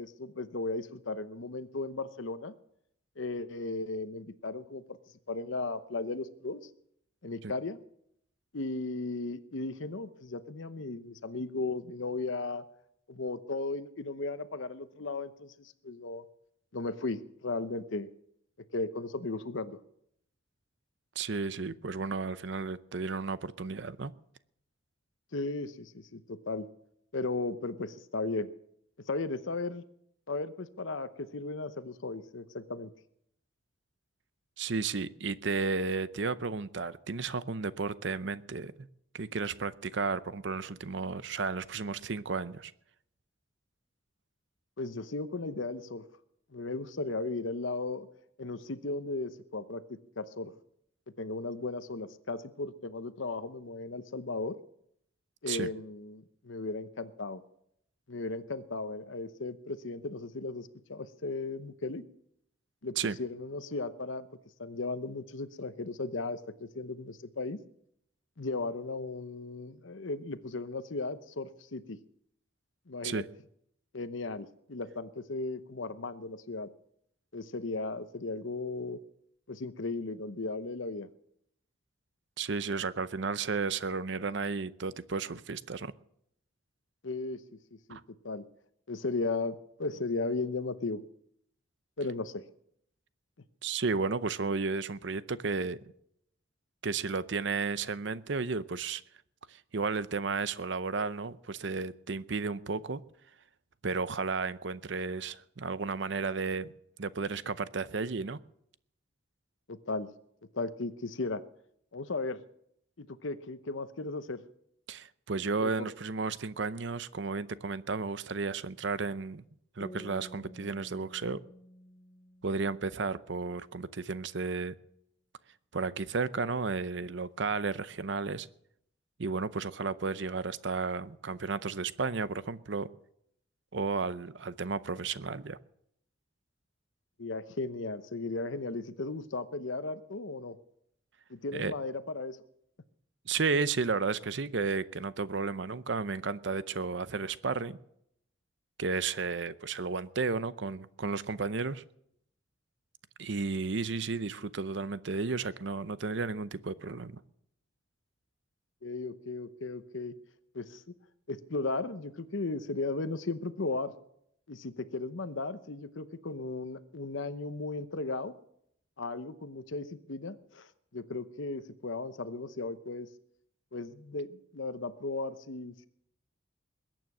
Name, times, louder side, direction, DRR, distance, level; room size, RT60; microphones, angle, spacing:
voice 1, 0.0-2.5 3.2-5.0 5.3-6.6 7.2-7.8 8.5-12.6 13.1-16.2 16.7-18.1 18.7-19.8 25.3-26.7 27.1-28.5 29.0-29.8 30.3-32.9 44.8-46.0 46.5-48.1 48.4-49.8 50.2-50.5 51.2-54.6 55.4-57.4 58.1-62.0 62.8-64.3 64.6-67.6 68.4-72.0 72.9-73.2 73.9-76.7 77.3-79.0 79.5-81.1 87.0-87.4 87.7-88.0 88.2-88.5 88.9-91.0 92.0-92.4 109.7-110.1 110.5-111.4 111.9-112.4 113.0-114.4 115.6-115.9 137.2-140.6 141.3-142.4 158.8-160.1 160.5-160.8 161.3-163.9 164.5-168.3 169.0-173.1 173.7-175.9, left 3 dB, 75° left, 13 dB, 0.9 m, -36 dB
voice 2, 21.2-24.1 34.6-38.9 39.1-42.7 55.5-55.7 63.0-63.2 73.0-73.3 82.4-85.9 87.9-88.0 93.6-95.8 96.8-99.0 99.5-103.0 103.8-106.7 107.0-108.4 114.9-119.4 119.8-121.4 122.4-124.7 125.7-128.5 129.2-132.9 133.7-135.6 141.5-141.7 143.3-147.8 148.8-151.8 153.2-157.2, right 4 dB, 65° right, 15 dB, 0.7 m, -33 dB
sound 1, 119.8-123.3, equal, 25° left, 0.8 m, -51 dB
21.0 x 9.2 x 6.1 m, 0.71 s
head